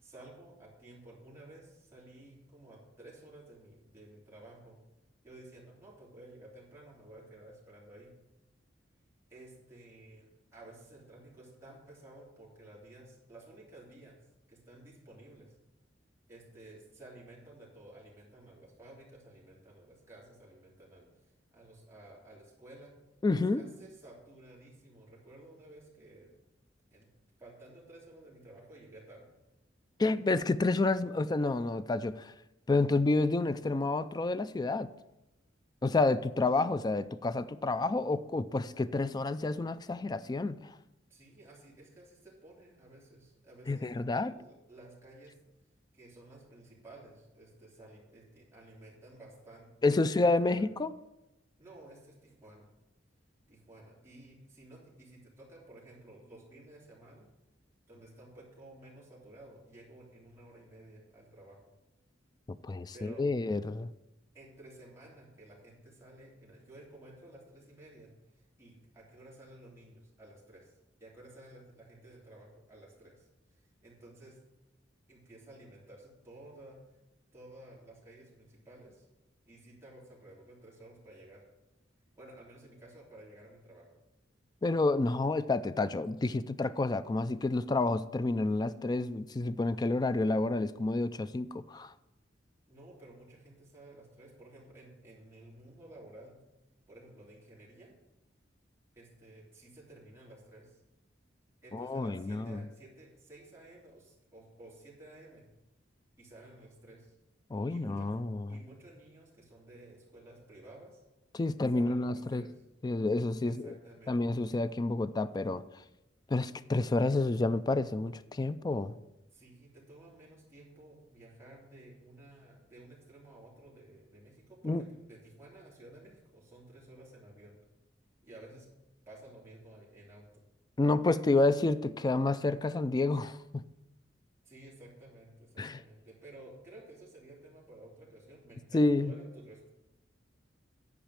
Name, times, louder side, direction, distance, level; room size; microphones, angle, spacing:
voice 1, 0.0-4.8 5.2-8.1 9.3-14.2 14.5-15.5 16.3-21.1 21.5-22.9 23.5-26.3 26.9-27.1 27.4-29.4 41.1-45.4 45.9-50.7 51.6-52.7 53.5-57.3 57.9-61.7 62.9-63.4 64.3-68.1 68.6-70.7 71.0-74.4 75.1-76.8 77.3-79.1 79.5-81.4 82.2-83.9 92.7-96.4 96.9-97.9 98.9-100.8 101.6-105.5 106.2-107.1 107.7-108.2 108.5-111.0 111.7-112.6 113.4-114.3 119.3-127.6 128.2-128.7 129.1-130.4 134.4-139.7, right 1 dB, 15° right, 3.3 m, -54 dB
voice 2, 23.2-23.6 30.0-32.3 32.7-34.9 35.8-40.6 43.7-44.3 49.8-50.9 62.6-63.9 84.6-91.9 101.7-102.6 107.5-108.6 111.3-112.5 112.8-113.8 114.1-115.6 116.3-119.0 124.6-124.9 130.8-133.6 135.6-135.8 138.7-139.1, left 2 dB, 20° left, 0.3 m, -29 dB
10.5 x 5.0 x 7.3 m
head